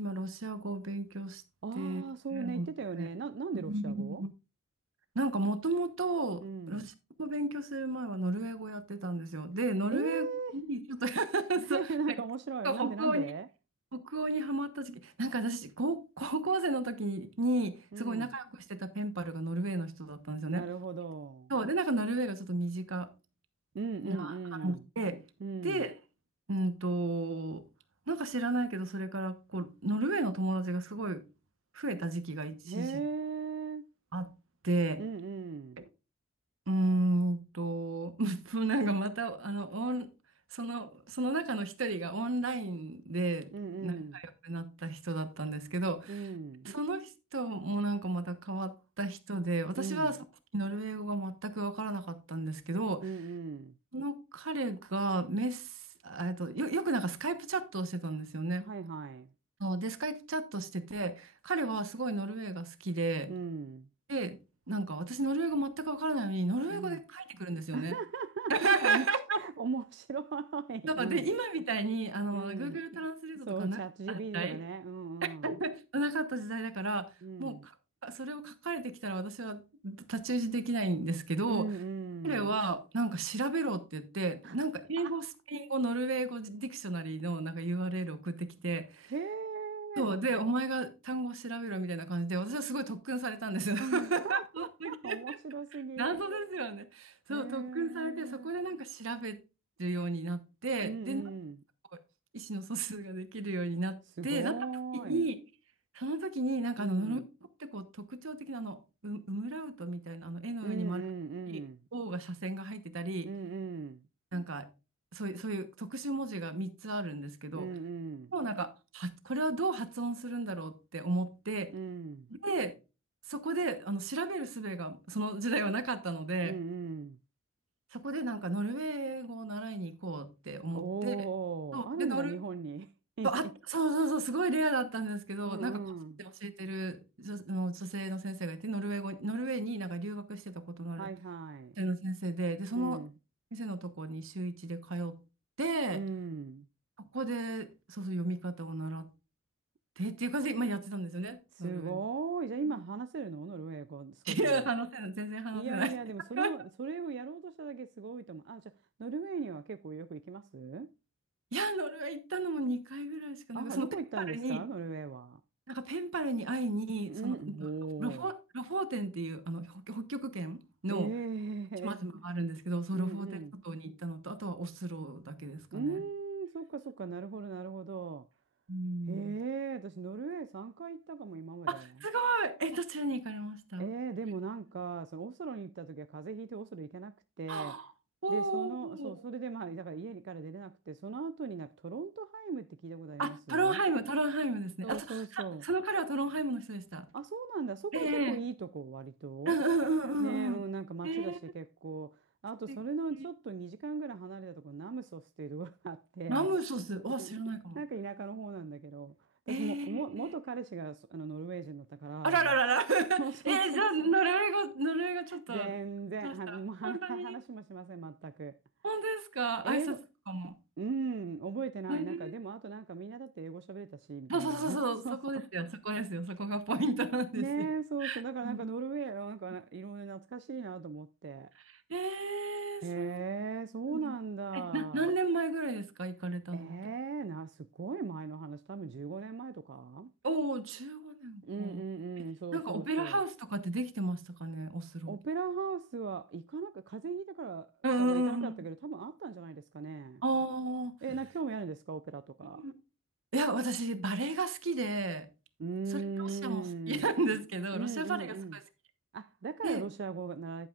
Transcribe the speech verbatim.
今ロシア語を勉強してああ、そうね、言っるのてたよね。で、な、なんうでロシア語？ん、なんかもともとロうん。シア語を勉強する前はノルウェー語やってたんですよ。で、ノえルウェー語えにちょっとそう、ー、なんか面白い。なんでなん北欧に、で？北欧にハマった時期、なんか私、高、高校生の時にすごい仲うん。良くしてたペンパルがノルウェーの人だったんですよね。なるほど。そう、で、なんかノルウェーがちょっと身近うんうな感じんで、うん。うん。で、うんと、なんか知らないけど、それからこう、ノルウェーの友達がすごい増えた時期がへ一時え。あっうて、んうん。うーんと、なんかまた、あの、オン、その、その中の一人がオンラインうで仲ん良くなった人だったんですけど、うん。うん。その人もなんかまた変わった人で、私はそうん。の時ノルウェー語が全く分からなかったんですけど、うんうん。その彼がメッセ、あえっと、よ、よくなんかスカイプチャットをしてたんですよね。はいはい。そうで、スカイプチャットしてて、彼はすごいノルウェーが好きうで、ん。で、なんか私ノルウェー語全くわからないのに、ノルウェー語で書うん。いてくるんですよね。おも、面白い。だからで、うん。今みたいにあうの ん。Google トランスレートとそう、チかなかっャット た時 ジーピーティー とか代、ね。うんうん。なかった時代だから、うん。もうかそれを書かれてきたら私は太刀打ちできないんですけど、うん彼うん。はなんか調べろって言って、なんか英語、スペイン語、ノルウェー語ディクショナリーのなんか ユーアールエル 送ってきて、へえ。そうで、お前が単語を調べろみたいな感じで、私はすごい特訓されたんですよ。面白すぎる。謎ですよね。へそう、特訓されて、そこでえ。なんか調べるようになっうて、で、なんかんうん。こう意思の疎通ができるようになっすて、なった時ごーい。に、その時になんかあの、ノルウェーうん。語ってこう特徴的なあの、ウ、ウムラウトみたいなあの絵のうんう上に丸い ん O が斜線が入ってたうん。うり、んうん。なんか、そういう、そういう特殊文字がみっつあるんですけど、うんうん。もうなんか、は、これはどう発音するんだろうって思っうて、ん。で、そこであの調べる術がその時代はなかったのうんで、うん。そこでなんかノルウェー語を習いに行こうって思って、おー、そうで、あるんだ、日ノル、本に。あ、そうそうそう、すごいレアだったんですけうど、なんかこんうん。っちで教えてる女、あの女性の先生がいて、ノルウェー語、ノルウェーになんか留学してたことのあるはいはい。女性の先生で、で、そのうん。先生のところに週一で通っうて、ん。そこで、そうそう読み方を習ってっていう感じで、まあ、やってたんですよね、ノすルウェー語。ごい。じゃあ今話せるのノルウェー語少いや、し？話せない、全然話せない。いやいや、でもそれを、それをやろうとしただけすごいと思う。あ、じゃあ、ノルウェーには結構よく行きます？いや、ノルウェー行ったのもにかいぐらいしかなく、あ、そのペンパどこ行ったんですかルに、ノルウェーは？なんかペンパルに会いに、そのうん、ロフォ、おロフォーテンっていうあの北北極圏ー。の島ええ、々があるんですけど、そうロうんフォーテン諸うん。島に行ったのと、あとはオスロだけですうかね。ーん、そっかそっか、なるほど、なるほど。うへん。え、私、ノルウェーさんかい行ったかも、今まあ、です。ごい。え、どちらに行かれました？えー、でもなんか、そのオスロに行った時は風邪ひいてオスロ行けなくて、あで、そおの、そう、そお。れでまあ、だから家から出れなくて、その後になんかトロントハイムって聞いたことありまあ、す？トロンハイム、トロンハイムですね。あ、そ、そうそうそその彼はトロンハイムの人でした。う。あ、そうなんだ。そえこは結構いいえ。とこ、割と。うんうんね、うんうんうん。なんかええ、街だし結構。あと、それのちょっとにじかんぐらい離れたところ、ナムソスっていうところがあって、ラムソス、あ、知らないかも。なんか田舎の方なんだけど、え私も、も、元え、彼氏がそあのノルウェー人だったかあららららら。ら、そうえー、じゃあ、そうそう。ノルウェー語、ノルウェー語ちょっと、全然、は、どうした？もうは本当に？話もしません、全く。本当ですか？挨拶英語、とかも。うん、覚えてない。なんか、でえー、も、あとなんかみんなだって英語喋れたし、みそうそうそうたいな。そう、そうそこですよ、そこですよ、そこがポイントなんですよ。ねえ、そうそう。だからなんかノルウェー、なんかいろいろ懐かしいなと思って。えー、そう。へえ、そうなんえ、な、何だ。年前ぐらいですか、行かれたえのって？えな、すごい前の話、多分じゅうごねんまえとか。おお、じゅうごねんうんか。うんうん、そうなんかオペラハウそうそう。スとかってできてましたかね、オスロ。オペラハウスは行かなく、風邪ひいたからうかは行かんうんうん。かったけど、多分あったんじゃないですかね。あえ、な、興味あるんですか、オペラとか？あ、いや、私、バレエが好きで、うーそれロシアも好きなんん。ですけど、ロシアうんうバレエがんうん。すごい好きあ、だからロで、シア語が習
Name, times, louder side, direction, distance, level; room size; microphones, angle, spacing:
voice 1, 0.0-1.4 1.7-2.0 2.3-2.7 3.0-3.1 3.6-4.3 5.1-6.9 7.2-10.3 10.5-11.8 12.6-13.3 13.9-20.6 21.5-23.1 24.0-24.3 24.6-25.2 25.6-25.9 26.5-27.6 28.1-31.2 31.7-32.9 34.1-34.2 34.6-35.0 35.8-35.9 36.7-40.1 40.5-43.5 43.8-46.3 46.6-50.2 50.5-53.0 53.9-55.7 56.0-58.7 59.6-63.3 64.1-64.4 64.7-68.0 68.5-69.4 71.0-73.8 74.1-74.6 75.4-77.1 77.4-77.7 78.0-81.7 82.2-89.1 90.0-95.4 96.0-99.4 99.8-101.2 102.3-104.0 104.2-104.5 104.9-105.4 105.9-107.2 107.6-108.8 109.0-111.0 111.5-111.6 111.9-113.3 114.3-114.7 115.1-117.7 118.3-121.7 122.4-122.7 123.3-126.5 127.9-131.1 131.7-132.3 133.2-135.8 136.2-141.1 141.8-143.0 143.5-145.2 145.6-146.0 147.0-149.1 150.0-152.0 154.2-155.9 156.4-156.5 161.5-163.9 164.2-164.6 165.7-167.3 168.0-171.1 171.8-173.4 173.6-176.0 178.7-179.3 181.7-183.9 187.5-187.9 188.2-189.1 193.2-197.0 197.9-198.4 199.5-200.6 201.0-201.4 202.7-202.8 206.3-207.8 209.5-210.3 212.2-213.2 213.4-215.7 216.2-217.4 218.8-219.9 220.3-220.5 221.9-222.3 224.3-227.6 228.0-228.6 229.5-229.6 231.9-233.2 233.9-234.1 234.7-236.7 240.2-241.8 242.5-245.1 247.8-248.5 250.2-250.9 252.6-252.7 253.3-255.3 255.9-258.6 259.6-259.8, right 2 dB, 90° right, 1.1 m, -33 dB
voice 2, 1.6-4.2 6.4-6.9 9.9-10.5 11.6-13.5 17.9-18.3 20.5-21.5 23.7-24.8 25.4-25.9 32.6-33.9 35.0-35.8 43.5-44.2 46.1-46.7 49.8-50.1 53.0-53.8 58.6-59.3 63.3-63.9 66.7-67.0 67.5-69.1 69.3-71.3 72.3-72.8 73.5-75.5 77.2-77.7 81.5-82.5 84.4-84.6 85.0-85.2 89.1-90.1 93.8-96.2 97.3-98.5 100.8-101.6 104.2-105.2 106.8-107.2 110.6-111.9 113.2-114.1 117.5-118.3 121.7-122.3 126.4-127.2 130.7-132.9 133.2-133.5 135.5-136.2 140.9-141.8 142.7-143.1 145.9-146.7 151.5-154.7 155.5-158.7 159.0-160.9 163.5-165.4 167.1-168.3 170.9-172.0 172.9-173.5 175.7-178.3 179.1-181.9 183.8-187.7 188.3-193.8 194.8-195.6 197.1-199.6 200.2-206.5 207.2-207.4 207.7-209.1 209.5-212.5 213.2-214.1 215.3-218.5 219.6-220.0 220.8-224.8 225.0-225.2 227.3-231.5 232.8-235.1 236.5-240.1 241.4-243.2 245.0-247.7 248.0-250.2 251.0-252.6 255.6-257.0 257.7-258.6 259.1-260.7, right 5 dB, 60° right, 0.4 m, -38 dB
10.0 x 8.8 x 2.4 m
head